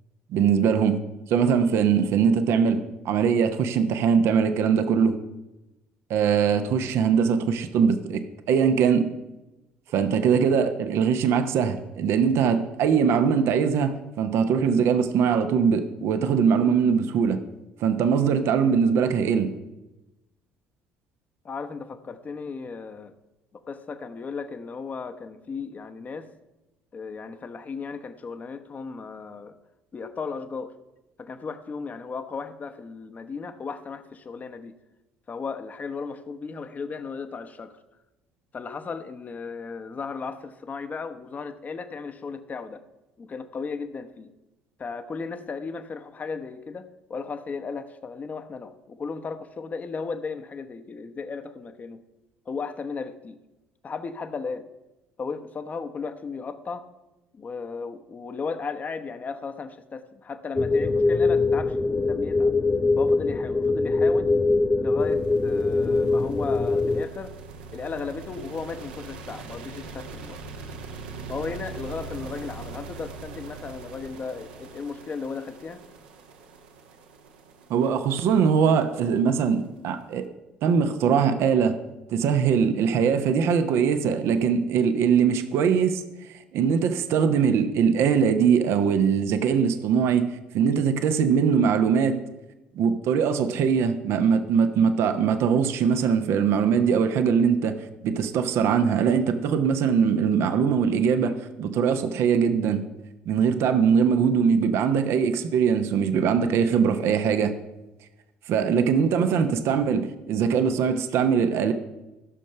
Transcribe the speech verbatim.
بالنسبه لهم، سواء مثلا في ان في ان انت تعمل عمليه، تخش امتحان، تعمل الكلام ده كله، آه تخش هندسه، تخش طب، ايا كان. فانت كده كده الغش معاك سهل، لان انت هت... اي معلومه انت عايزها فانت هتروح للذكاء الاصطناعي على طول ب... وتاخد المعلومه منه بسهوله. فانت مصدر التعلم بالنسبه لك هيقل. عارف انت فكرتني آه، بقصة كان بيقول لك ان هو كان في يعني ناس آه، يعني فلاحين، يعني كانت شغلانتهم آه، بيقطعوا الاشجار. فكان في واحد فيهم يعني هو اقوى واحد بقى في المدينة، هو احسن واحد في الشغلانة دي. فهو الحاجة اللي هو مشهور بيها والحلو بيها انه يقطع الشجر. فاللي حصل ان آه، ظهر العصر الصناعي بقى، وظهرت آلة تعمل الشغل بتاعه ده، وكانت قوية جدا فيه. فكل الناس تقريبا فرحوا بحاجه زي كده، وقالوا خلاص هي الآلة هتشتغل لنا واحنا نقعد، وكلهم تركوا الشغل ده الا هو اتضايق من حاجه زي كده، ازاي آلة تاخد مكانه؟ هو احسن منها بكتير. فحب يتحدى الآلة، فوقف قصادها وكل واحد فيهم يقطع و... واللي هو قاعد قاعد يعني قال خلاص انا مش هستسلم حتى لما تعب. المشكله الآلة ما بتتعبش، الانسان بيتعب. فهو فضل يحاول فضل يحاول لغايه آه، ما هو في الاخر الآلة غلبته، وهو مات من كتر التعب، ما رضيش يستسلم برضه. فهو هنا الغلط اللي الراجل عمله. هل تقدر تستنتج مثلا ان الراجل ده ايه المشكله اللي هو دخل فيها؟ هو خصوصا ان هو مثلا ع- تم اختراع آلة تسهل الحياة، فدي حاجة كويسة. لكن ال- اللي مش كويس ان انت تستخدم ال- الآلة دي او الذكاء الاصطناعي في ان انت تكتسب منه معلومات وبطريقة سطحية. ما ما ما ما تع- ما تغوصش مثلا في المعلومات دي او الحاجة اللي انت بتستفسر عنها. لا، انت بتاخد مثلا المعلومة والإجابة بطريقة سطحية جدا، من غير تعب، من غير مجهود، ومش بيبقى عندك اي اكسبيرينس، ومش بيبقى عندك اي خبرة في اي حاجة. فلكن انت مثلا تستعمل الذكاء الاصطناعي، تستعمل الآلات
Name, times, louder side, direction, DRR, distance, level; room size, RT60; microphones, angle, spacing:
voice 1, 0.3-1.0 1.3-5.2 6.1-9.1 9.9-17.4 17.8-19.5 77.7-80.3 80.6-81.8 82.1-86.0 86.3-92.2 92.8-97.8 98.0-102.8 103.3-107.5 108.5-111.7, right 6 dB, 55° right, 9 dB, 0.8 m, -22 dB
voice 2, 21.4-23.1 23.5-26.3 26.9-29.6 29.9-30.8 31.2-34.8 35.3-37.8 38.5-42.8 43.2-44.3 44.8-52.0 52.5-53.4 53.8-54.7 55.2-56.9 57.3-62.5 63.0-64.3 64.8-67.4 67.7-70.4 71.3-75.8, left 5 dB, 30° left, 8 dB, 0.9 m, -35 dB
sound 1, 60.6-67.0, left 3 dB, 15° left, 0.4 m, -22 dB
sound 2, 65.0-80.1, right 4 dB, 70° right, 1.2 m, -42 dB
13.5 x 6.5 x 5.6 m, 1.0 s
figure-of-eight pair, 55°, 5 cm